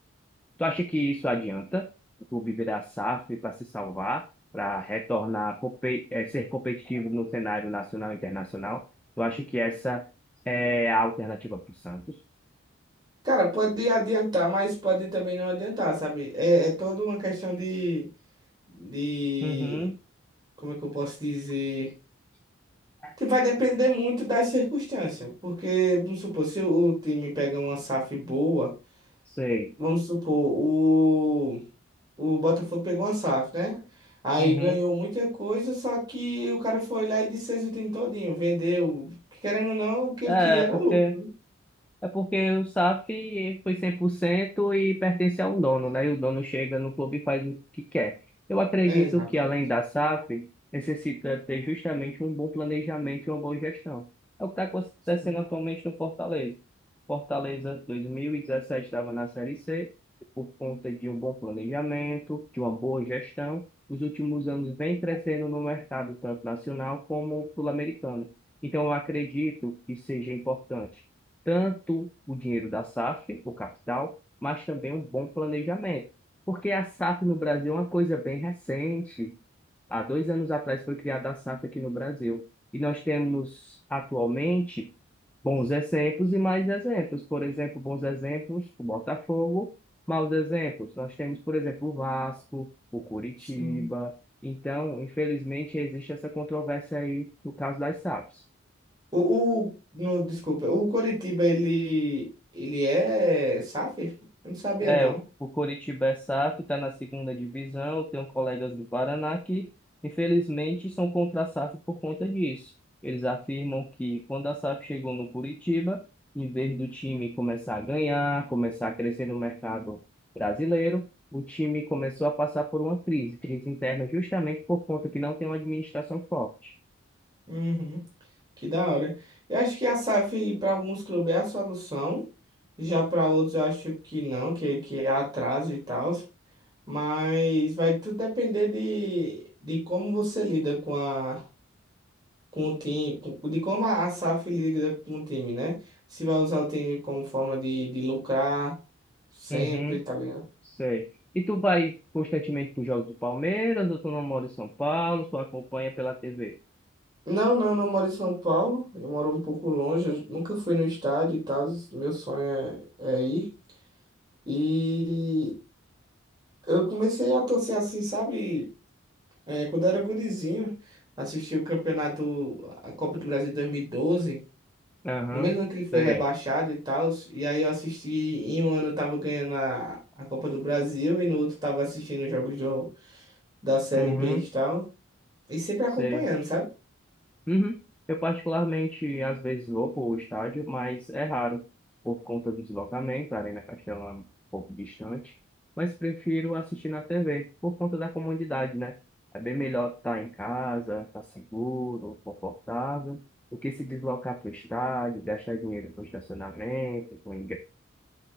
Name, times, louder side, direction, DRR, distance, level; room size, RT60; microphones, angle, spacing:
voice 1, 0.6-1.9 2.3-4.3 4.5-8.8 9.2-10.0 10.5-12.2 19.4-20.0 23.0-23.1 29.3-29.7 34.4-34.8 40.3-41.1 42.0-48.2 48.5-54.1 54.4-56.6 57.1-59.9 60.4-63.6 63.9-68.3 68.6-71.0 71.5-74.1 74.4-76.0 76.5-79.3 79.9-82.4 82.7-84.9 85.4-89.7 90.1-92.7 92.9-94.1 94.4-98.4 104.8-105.2 105.4-109.7 110.0-112.7 113.0-116.0 116.3-120.0 120.4-121.0 121.3-126.7 149.5-150.0 150.6-151.1 151.3-156.6 175.0-175.5 175.9-176.2 184.0-184.4 186.0-186.2 187.5-187.8 188.1-191.6 192.0-194.2 194.5-195.3 195.8-198.9 199.3-203.2 203.5-207.6, equal, 5° left, 4 dB, 0.6 m, -29 dB
voice 2, 13.2-18.1 18.7-19.9 20.6-21.9 23.2-28.7 29.8-31.6 32.2-33.8 34.2-39.2 39.4-41.3 48.9-49.3 55.2-55.4 93.4-93.9 99.1-104.1 104.4-105.2 127.5-128.0 128.6-129.1 129.5-132.2 132.8-136.2 136.9-141.4 142.5-145.7 146.1-148.8 149.4-150.4 157.3-163.5 164.5-165.5 166.7-168.7 169.5-170.8 171.2-174.4 175.3-182.9 183.6-184.8 185.5-186.6, equal, 20° right, -3 dB, 3.7 m, -27 dB
7.0 x 6.4 x 3.5 m, 0.30 s
head